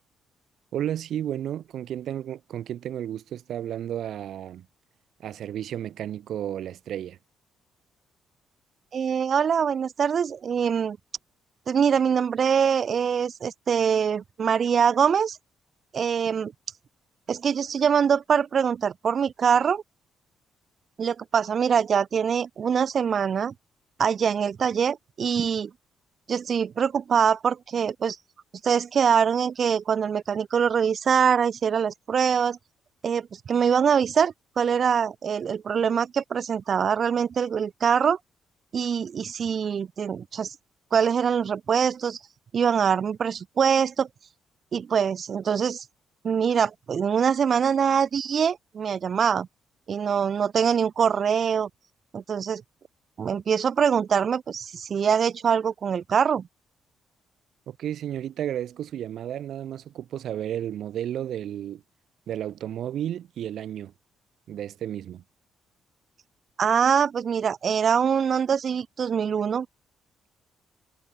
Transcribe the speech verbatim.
Hola, sí, bueno, ¿con quién tengo, con quién tengo el gusto? Está hablando a, a Servicio Mecánico La Estrella. Eh, hola, buenas tardes. Em, pues mira, mi nombre es este María Gómez. Em, es que yo estoy llamando para preguntar por mi carro. Lo que pasa, mira, ya tiene una semana allá en el taller y yo estoy preocupada porque pues ustedes quedaron en que cuando el mecánico lo revisara, hiciera las pruebas, eh, pues que me iban a avisar cuál era el, el problema que presentaba realmente el, el carro y, y si, ten- o sea, cuáles eran los repuestos, iban a darme presupuesto y pues entonces, mira, pues, en una semana nadie me ha llamado y no, no tengo ni un correo. Entonces empiezo a preguntarme pues si, si han hecho algo con el carro. Ok, señorita, agradezco su llamada. Nada más ocupo saber el modelo del, del automóvil y el año de este mismo. Ah, pues mira, era un Honda Civic dos mil uno.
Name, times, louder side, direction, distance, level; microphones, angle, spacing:
voice 1, 0.7-4.7 5.2-7.2 57.7-61.8 62.3-63.9 64.5-65.2, right 10 dB, 70° right, 4.6 m, -32 dB
voice 2, 8.9-11.0 11.7-15.4 15.9-16.5 17.3-19.8 21.0-23.5 24.0-25.7 26.3-28.2 28.6-32.6 33.0-38.2 38.7-40.5 40.9-42.2 42.5-44.1 44.7-45.8 46.2-49.5 49.9-51.7 52.1-52.6 53.2-56.4 66.6-69.7, right 7 dB, 50° right, 0.6 m, -23 dB
cardioid pair, 90°, 0 cm